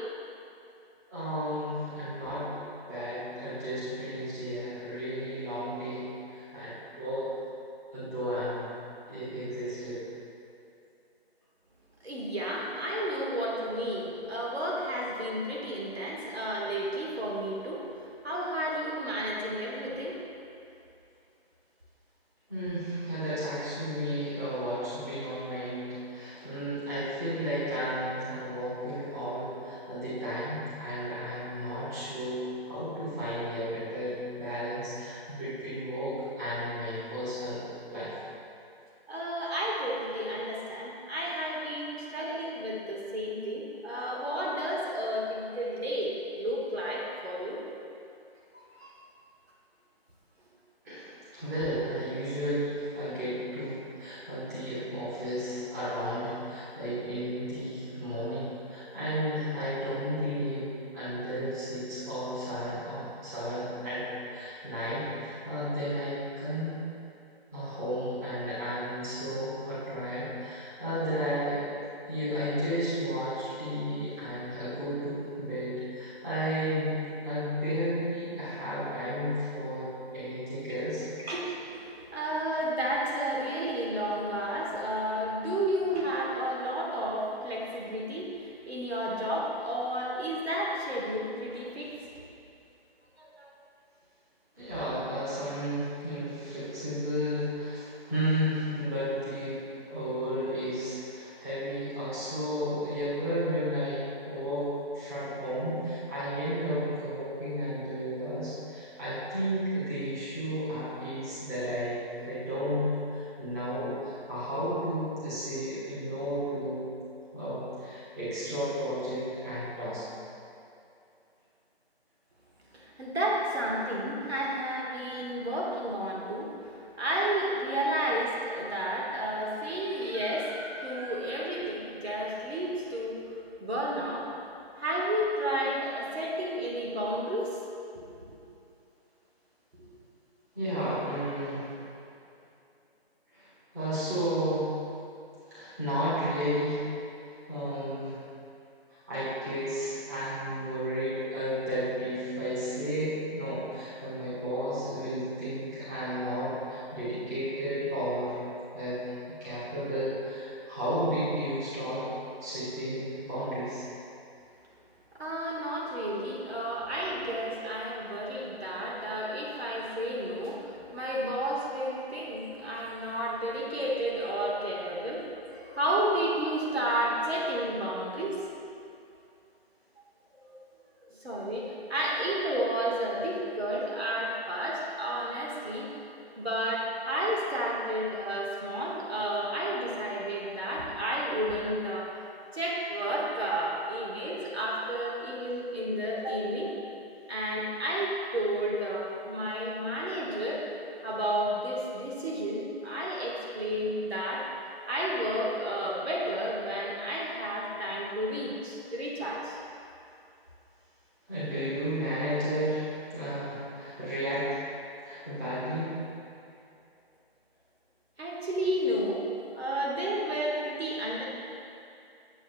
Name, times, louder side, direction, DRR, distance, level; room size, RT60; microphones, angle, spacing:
voice 1, 1.1-2.5 2.8-7.3 7.9-8.7 9.1-10.0 22.5-37.6 37.9-38.1 50.8-64.0 64.3-66.8 67.5-71.6 72.1-77.0 77.2-81.0 94.6-104.7 104.9-116.8 117.3-120.0 140.5-141.7 143.3-143.5 143.7-144.7 145.5-146.8 147.5-148.2 148.9-158.4 158.7-159.1 159.4-162.1 162.4-163.8 211.3-214.6 215.0-216.0, equal, 15° right, -12 dB, 1.5 m, -33 dB
voice 2, 12.0-17.8 18.2-20.2 23.0-23.1 39.1-47.6 48.5-48.9 81.2-91.9 93.2-93.5 122.7-133.2 133.6-134.3 134.8-137.6 137.9-138.4 139.8-139.9 165.1-178.4 180.4-180.6 181.2-185.9 186.4-192.1 192.5-196.7 197.3-200.6 201.0-204.5 204.9-209.6 218.2-219.2 219.5-221.2, equal, 75° right, -4 dB, 1.7 m, -32 dB
8.9 x 7.2 x 2.3 m, 2.6 s
figure-of-eight pair, 160°, 32 cm